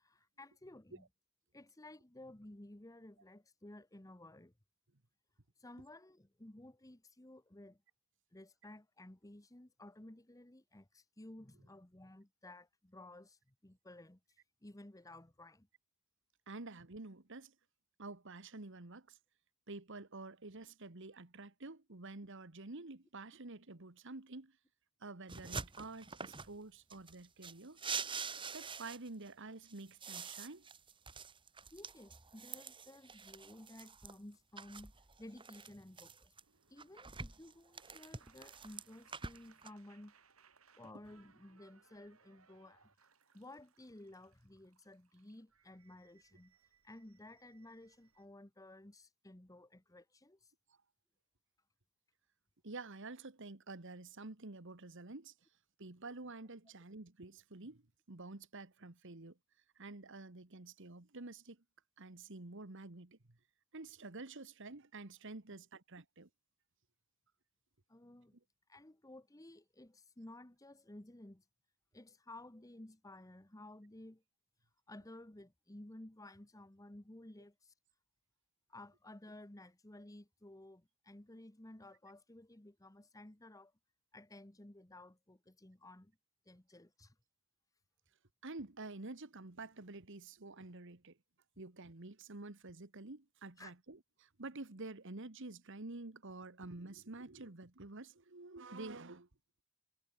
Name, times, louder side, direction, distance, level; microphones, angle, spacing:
voice 1, 0.0-1.1 1.5-4.5 5.6-7.8 8.3-14.2 14.6-15.7 31.7-34.9 35.2-36.3 36.7-40.1 40.8-42.9 43.3-46.5 46.8-50.4 67.9-68.4 68.7-71.4 71.9-74.2 74.9-77.7 78.7-83.7 84.1-86.1 86.5-87.1 93.6-93.7 98.7-98.8, left 1 dB, 15° left, 1.2 m, -55 dB
voice 2, 16.5-17.5 18.0-19.2 19.7-24.6 25.0-27.8 28.5-30.7 50.7-50.8 52.6-55.3 55.8-57.8 58.1-59.4 59.7-61.6 62.0-63.4 63.7-66.3 88.4-91.2 91.6-99.3, right 2 dB, 60° right, 1.7 m, -49 dB
sound 1, 25.3-26.6 26.9-29.3 29.6-34.1 34.6-36.4 36.8-39.7, right 5 dB, 25° right, 1.6 m, -46 dB
sound 2, 36.4-48.2, right 5 dB, 80° right, 6.1 m, -69 dB
head